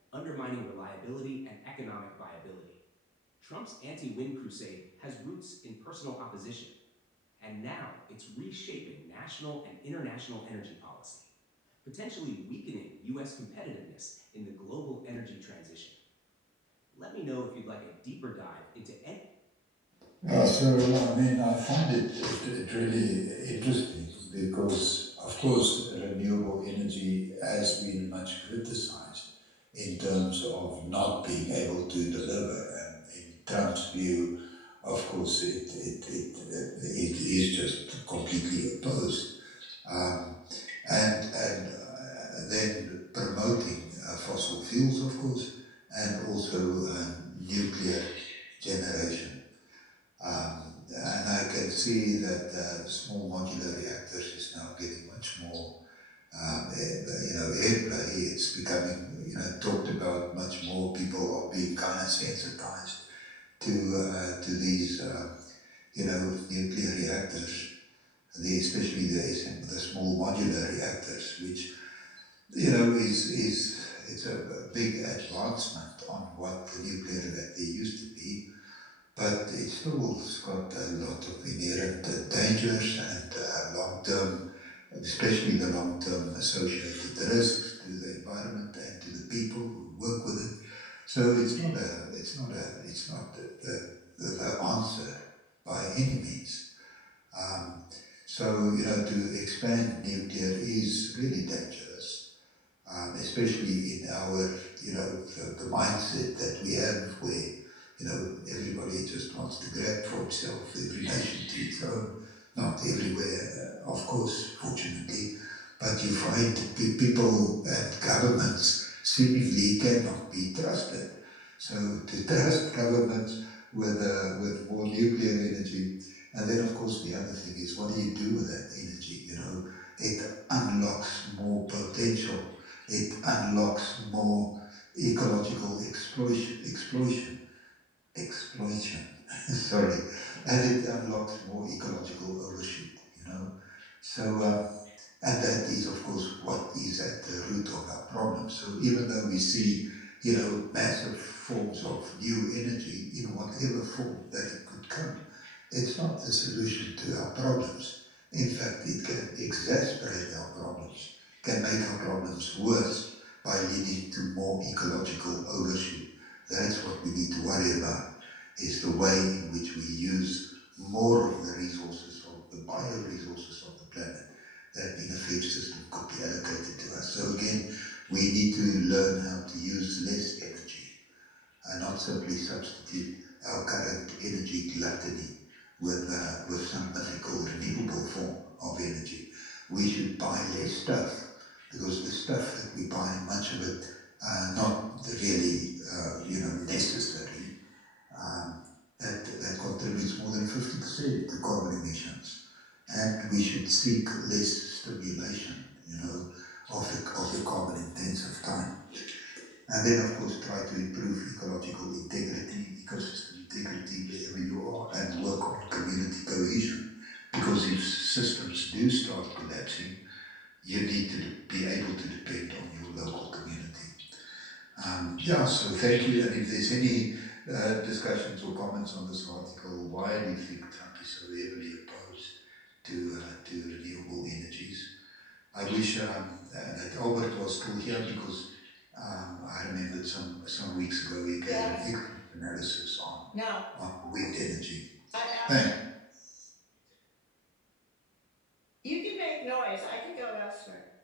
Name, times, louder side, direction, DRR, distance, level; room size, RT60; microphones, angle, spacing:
voice 1, 0.1-2.8 3.4-6.7 7.4-11.2 11.9-15.9 16.9-19.1, equal, 80° left, -5 dB, 0.9 m, -43 dB
voice 2, 20.2-29.2 29.7-49.3 49.7-49.8 50.2-67.6 68.3-78.9 79.2-93.8 94.2-95.2 95.6-97.0 97.3-102.2 102.8-137.7 138.1-142.9 143.1-144.7 145.2-181.3 181.6-197.5 198.1-198.6 199.0-238.6 238.9-241.9 242.3-243.2 243.7-244.8 245.1-245.2 245.5-245.7 246.1-246.5, right 1 dB, 20° right, -6 dB, 0.8 m, -32 dB
voice 3, 241.5-241.9 243.3-243.6 245.1-245.5 248.8-250.8, left 1 dB, 45° left, -5 dB, 0.4 m, -34 dB
2.5 x 2.4 x 2.4 m, 0.87 s
head